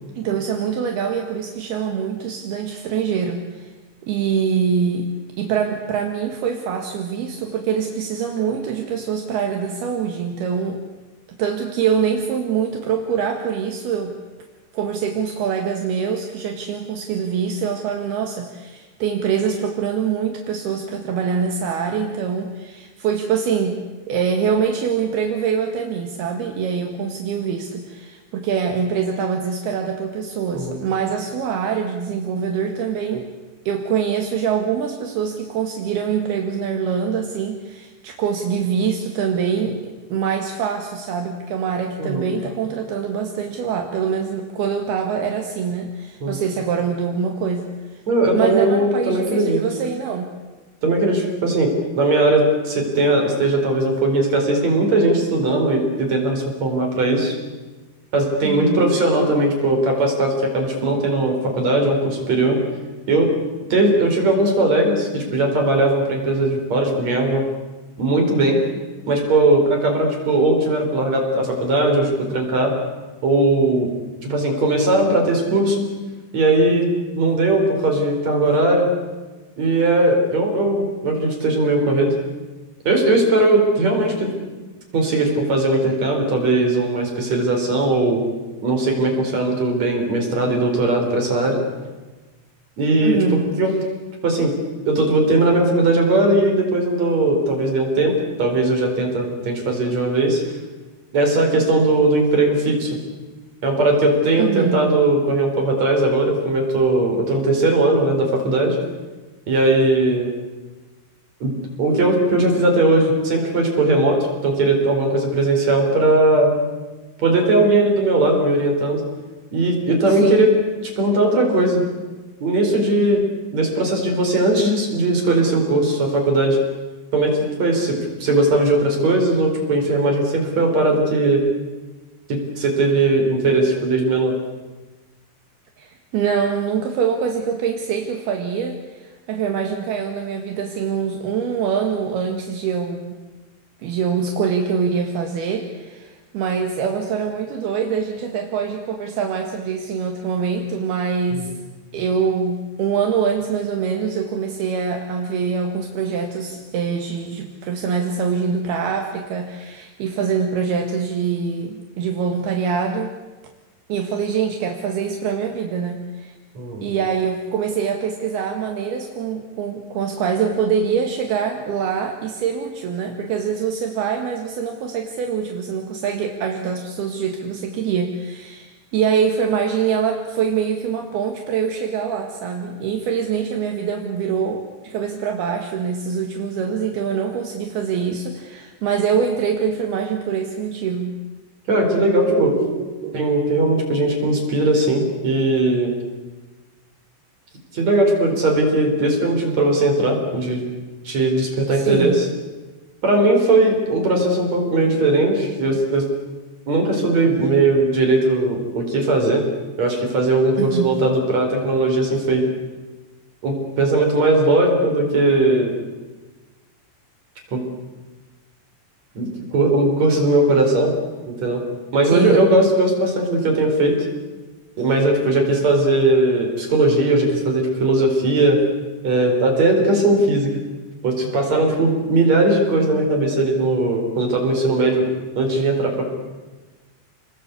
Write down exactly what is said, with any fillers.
Então isso é muito legal e é por isso que chama muito estudante estrangeiro. E, e para mim foi fácil o visto porque eles precisam muito de pessoas para a área da saúde. Então, tanto que eu nem fui muito procurar por isso, eu conversei com os colegas meus que já tinham conseguido visto e elas falaram, nossa, tem empresas procurando muito pessoas para trabalhar nessa área, então foi tipo assim, é, realmente o emprego veio até mim, sabe? E aí eu consegui o visto, porque a empresa estava desesperada por pessoas. Mas a sua área de desenvolvedor também, eu conheço já algumas pessoas que conseguiram empregos na Irlanda, assim, de conseguir visto também mais fácil, sabe? Porque é uma área que também está contratando bastante lá. Pelo menos quando eu tava era assim, né? Não sei se agora mudou alguma coisa. Não, eu Mas não é um também, país também difícil de acredito. você ir, não. Também acredito que, tipo assim, na minha área, você tenha, esteja talvez um pouquinho de escassez, tem muita gente estudando e, e tentando se formar para isso. Mas tem muito profissional também, tipo, capacitado que acaba, tipo, não tendo faculdade ou um curso superior. Eu, teve, eu tive alguns colegas que, tipo, já trabalhavam para empresas de fora, tipo, ganhavam muito bem, mas, tipo, acabaram, tipo, ou tiveram que largar a faculdade, ou, tipo, trancar, ou, tipo assim, começaram para ter esse curso, e aí não deu por causa de carga horária, e é, eu, eu, eu acredito que esteja meio correto. Eu, eu espero realmente que consiga, tipo, fazer um intercâmbio, talvez uma especialização, ou não sei como é que funciona muito bem mestrado e doutorado para essa área. E, tipo, Uhum. que eu, tipo assim, eu tô, vou terminar minha faculdade agora e depois eu dou, talvez dê um tempo, talvez eu já tenta, tente fazer de uma vez. Essa questão do, do emprego fixo. É uma parada que eu tenho Uhum. tentado correr um pouco atrás agora, como eu tô, eu tô no terceiro ano, né, da faculdade. E aí, o que eu, o que eu já fiz até hoje sempre foi, tipo, remoto, então queria alguma coisa presencial para poder ter alguém ali do meu lado me orientando. E eu também Sim. queria te perguntar outra coisa. Nisso de, desse processo de você, antes de, de escolher seu curso, sua faculdade, como é que foi? Se você gostava de outras coisas ou, tipo, enfermagem sempre foi uma parada que, que você teve interesse, tipo, desde menor? Não, nunca foi uma coisa que eu pensei que eu faria. A enfermagem caiu na minha vida assim uns um ano antes de eu, de eu escolher o que eu iria fazer. Mas é uma história muito doida, a gente até pode conversar mais sobre isso em outro momento, mas eu, um ano antes mais ou menos, eu comecei a, a ver alguns projetos eh, de, de profissionais de saúde indo para a África e fazendo projetos de, de voluntariado. E eu falei, gente, quero fazer isso para minha vida, né? E Hum. aí eu comecei a pesquisar maneiras com, com, com as quais eu poderia chegar lá e ser útil, né? Porque às vezes você vai, mas você não consegue ser útil, você não consegue ajudar as pessoas do jeito que você queria. E aí a enfermagem, ela foi meio que uma ponte para eu chegar lá, sabe? E infelizmente a minha vida virou de cabeça para baixo nesses últimos anos, então eu não consegui fazer isso, mas eu entrei para enfermagem por esse motivo. Cara, que legal, tipo, tem, tem um, tipo, gente que me inspira, assim, e que legal, tipo, de saber que esse foi o motivo para você entrar, de te despertar Sim. interesse. Para mim foi um processo um pouco meio diferente. Eu, eu nunca soube meio direito o que fazer. Eu acho que fazer algum curso Uhum. voltado para tecnologia assim foi um pensamento mais lógico do que, tipo, um curso do meu coração, entendeu? Mas hoje eu Sim. gosto, gosto bastante do que eu tenho feito. Mas eu, tipo, eu já quis fazer psicologia, eu já quis fazer, tipo, filosofia, é, até educação física. Pô, tipo, passaram, tipo, milhares de coisas na minha cabeça ali no, quando eu estava no ensino médio, antes de entrar para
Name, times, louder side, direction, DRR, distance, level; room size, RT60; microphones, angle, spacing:
voice 1, 0.2-3.7 4.0-5.1 5.4-10.8 11.4-14.1 14.7-23.8 24.1-33.2 33.7-48.0 48.3-50.3 58.4-58.9 93.0-93.5 104.4-104.8 120.0-120.4 135.8-143.2 143.8-151.5 151.9-163.1 163.9-166.3 166.8-191.2 192.3-193.2 193.8-193.9 201.7-202.2 210.6-210.9 222.0-222.4, right 6 dB, 75° right, 3 dB, 3.6 m, -24 dB
voice 2, 48.1-49.6 50.8-57.4 58.1-62.6 63.1-63.3 63.7-67.4 68.0-68.6 69.1-72.7 73.2-73.9 74.2-75.8 76.3-78.9 79.6-82.1 82.9-84.3 84.9-88.2 88.6-91.6 92.8-93.7 94.2-94.5 94.9-98.1 98.4-100.4 101.1-103.0 103.6-108.8 109.5-110.3 111.4-114.2 114.4-116.5 117.2-119.1 119.5-120.5 120.8-121.8 122.4-123.2 123.5-126.6 127.1-131.4 132.3-134.4 151.3-151.4 166.6-166.8 191.7-192.5 193.1-196.0 197.7-200.6 201.0-202.3 203.0-206.0 206.7-209.4 209.8-212.5 213.4-215.7 217.5-217.6 219.2-220.9 221.3-221.6 221.9-223.9 224.8-228.6 229.0-230.5 231.0-235.1 235.4-236.0, right 2 dB, 45° right, 2 dB, 5.5 m, -18 dB
29.0 x 21.0 x 8.4 m, 1.2 s
omnidirectional pair, 4.6 m